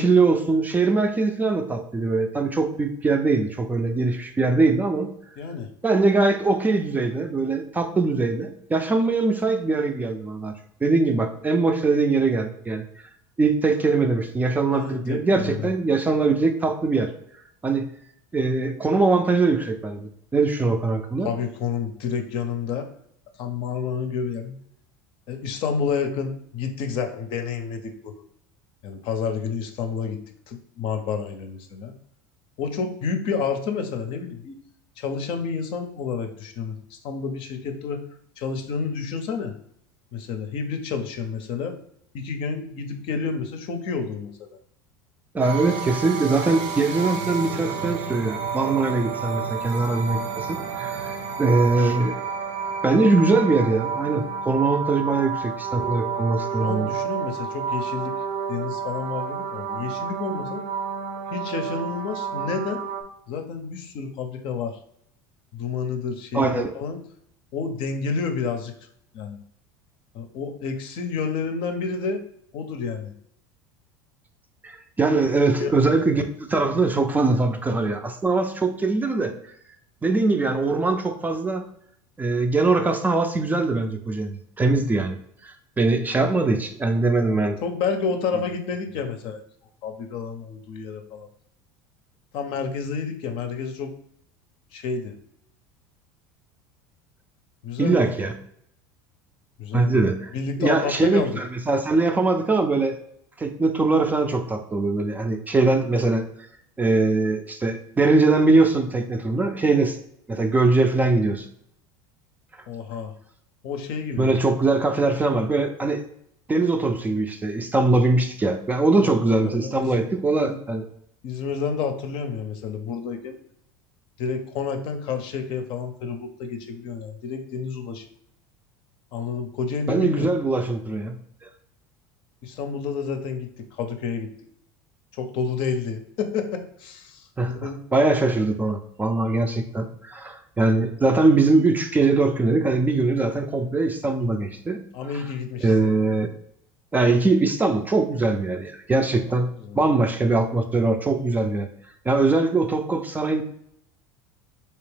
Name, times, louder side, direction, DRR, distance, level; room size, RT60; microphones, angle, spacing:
voice 1, 0.0-5.1 5.8-10.5 10.8-12.9 13.4-17.1 17.6-17.9 18.3-21.3 45.3-52.1 52.8-56.9 66.3-66.7 74.6-79.3 80.0-81.6 82.2-85.2 85.4-87.6 97.8-98.3 99.7-100.3 100.6-103.0 103.4-106.3 106.8-110.0 110.3-111.5 114.1-116.0 116.5-120.8 129.9-131.5 137.4-144.8 145.6-146.3 146.9-151.7 152.1-153.4, right 3 dB, 15° right, 6 dB, 0.4 m, -22 dB
voice 2, 5.4-5.7 14.7-15.7 21.2-22.9 23.4-24.6 25.3-28.2 28.8-30.2 30.5-31.9 32.6-34.6 35.0-38.0 38.4-39.5 40.1-41.7 42.1-44.6 56.6-58.1 58.5-60.6 61.3-62.8 63.3-64.8 65.5-67.0 67.5-68.7 69.1-69.4 70.1-72.2 72.5-73.1 75.6-75.7 87.6-89.4 89.8-91.3 92.3-93.9 94.7-95.1 97.6-98.3 99.6-100.1 100.3-101.4 112.7-113.1 113.6-114.3 119.0-120.0 120.4-120.6 121.2-123.4 124.2-128.0 129.1-130.3 132.4-134.3 135.2-137.8 144.9-146.0 149.6-149.9, left 5 dB, 55° left, 6 dB, 0.6 m, -29 dB
sound 1, 45.4-63.0, right 6 dB, 65° right, 0.7 m, -30 dB
3.4 x 2.9 x 3.3 m, 0.70 s
hypercardioid pair, 90°, 10 cm